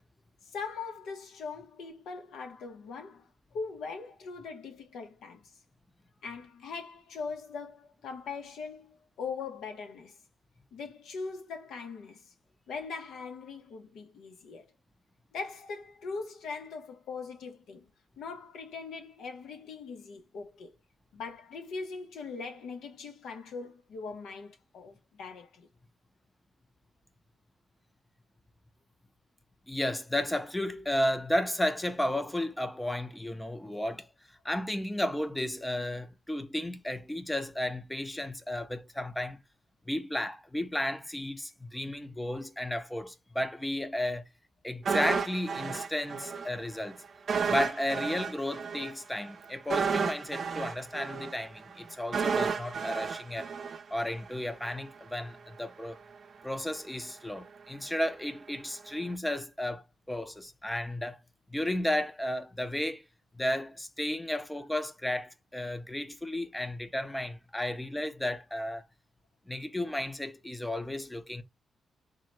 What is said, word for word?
Some of the strong people are the one who went through the difficult times and had chose the compassion over bitterness. They choose the kindness when the angry would be easier. That's the true strength of a positive thing, not pretending everything is e- okay, but refusing to let negative control your mind of directly. Yes, that's absolute. Uh, that's such a powerful uh, point. You know what? I'm thinking about this uh, to think uh, teachers and patients uh, with sometime we plan we plant seeds, dreaming goals and efforts, but we uh, exactly instance uh, results. But a real growth takes time. A positive mindset to understand the timing. It's also does not uh, rushing a, or into a panic when the pro- process is slow. Instead of it, it streams as a process, and uh, during that, uh, the way the staying a focus grat- uh, gratefully and determined, I realized that uh, negative mindset is always looking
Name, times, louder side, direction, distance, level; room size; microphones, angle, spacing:
voice 1, 0.4-5.5 6.2-10.2 10.7-12.3 12.7-14.7 15.3-17.9 18.2-20.8 21.1-25.7, left 4 dB, 85° left, 0.8 m, -41 dB
voice 2, 29.7-34.1 34.4-39.4 39.9-44.2 44.6-47.0 47.5-53.5 53.9-56.0 56.4-61.2 61.5-63.0 63.4-68.9 69.5-71.4, left 1 dB, 10° left, 0.5 m, -33 dB
sound 1, 44.9-46.5 46.8-46.9 47.3-54.4 54.7-54.8, right 6 dB, 50° right, 0.6 m, -32 dB
3.7 x 2.1 x 4.3 m
cardioid pair, 110°, 0 cm